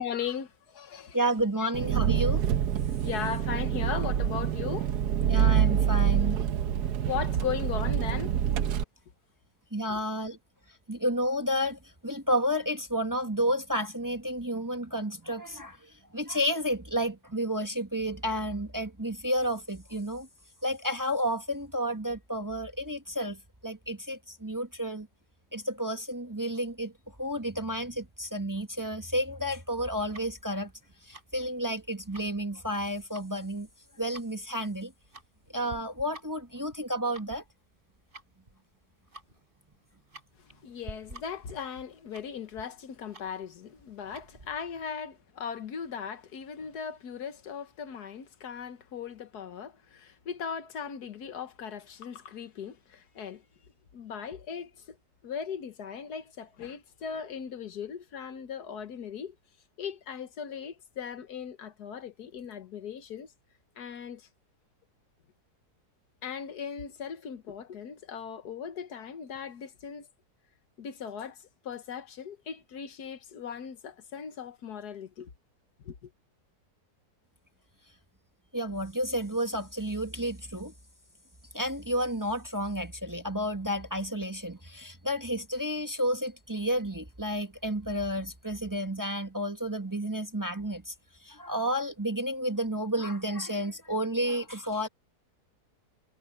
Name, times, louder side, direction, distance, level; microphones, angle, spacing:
voice 1, 0.0-1.2 1.6-1.7 3.0-5.0 7.1-8.4 9.9-10.0 40.6-53.4 53.9-54.7 55.2-59.3 59.8-63.3 63.8-64.3 66.2-70.1 70.8-71.4 71.6-75.3 75.8-75.9, left 7 dB, 75° left, 1.7 m, -38 dB
voice 2, 1.1-2.4 5.3-6.4 9.7-10.4 10.9-20.3 20.6-25.1 25.5-26.9 27.2-30.7 31.0-33.7 34.0-34.9 35.5-37.4 78.5-80.7 81.5-90.9 91.2-94.9, equal, 15° right, 1.3 m, -31 dB
Engine, 1.7-8.8, right 9 dB, 80° right, 1.4 m, -26 dB
Tick-tock, 29.9-44.6, right 1 dB, 30° right, 5.8 m, -51 dB
omnidirectional pair, 1.7 m